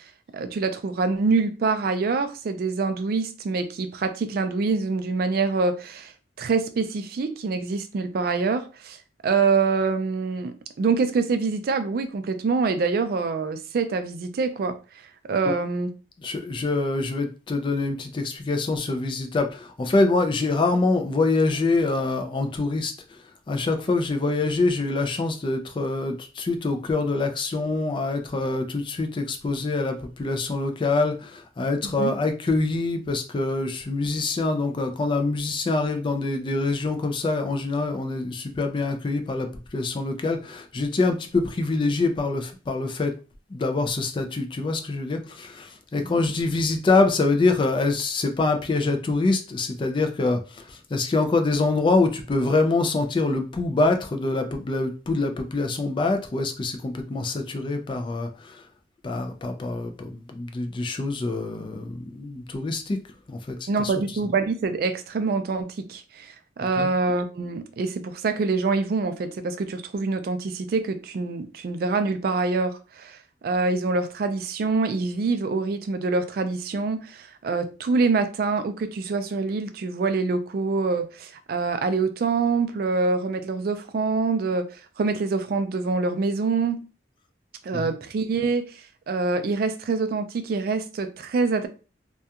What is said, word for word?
Heu, tu la trouveras nulle part ailleurs. C'est des hindouistes, mais qui pratiquent l'hindouisme d'une manière, heu, très spécifique, qui n'existe nulle part ailleurs. Hem, donc est-ce que c'est visitable? Oui, complètement et d'ailleurs, heu, c'est à visiter, quoi. Bon, Hem, je, je- je vais te donner une petite explication sur visitable. En fait, moi, j'ai rarement voyagé euh, en touriste. À chaque fois que j'ai voyagé, j'ai eu la chance d'être euh, tout de suite au cœur de l'action, à être euh, tout de suite exposé à la population locale, à être euh, mmh accueilli parce que je suis musicien. Donc, euh, quand un musicien arrive dans des, des régions comme ça, en général, on est super bien accueilli par la population locale. J'étais un petit peu privilégié par le, par le fait d'avoir ce statut. Tu vois ce que je veux dire? Et quand je dis visitable, ça veut dire euh, c'est pas un piège à touristes, c'est-à-dire que est-ce qu'il y a encore des endroits où tu peux vraiment sentir le pouls battre de la, pop- le pouls de la population battre, ou est-ce que c'est complètement saturé par, euh, par, par, par- par des, des choses euh, touristiques en fait, c'était Non, pas du surtout ça. tout. Bali, c'est extrêmement authentique. Ok. Hem et c'est pour ça que les gens y vont, en fait. C'est parce que tu retrouves une authenticité que tu n tu ne verras nulle part ailleurs. Heu, ils ont leurs traditions, ils vivent au rythme de leurs traditions. Heu, tous les matins, où que tu sois sur l'île, tu vois les locaux, heu heu, aller au temple, heu, remettre leurs offrandes, heu, remettre les offrandes devant leur maison, heu, Mhm. prier. Heu, ils restent très authentiques, ils restent très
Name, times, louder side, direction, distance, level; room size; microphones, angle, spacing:
voice 1, 0.3-6.1 6.4-9.0 9.2-15.9 32.0-32.1 46.0-46.1 63.7-73.2 73.4-84.7 85.0-86.8 87.6-91.7, right 4 dB, 55° right, 0.3 m, -25 dB
voice 2, 16.2-23.2 23.5-43.1 43.5-58.6 59.0-63.0 63.3-63.9 66.8-66.9 87.7-87.9, left 3 dB, 30° left, 0.3 m, -25 dB
2.3 x 2.2 x 2.7 m
head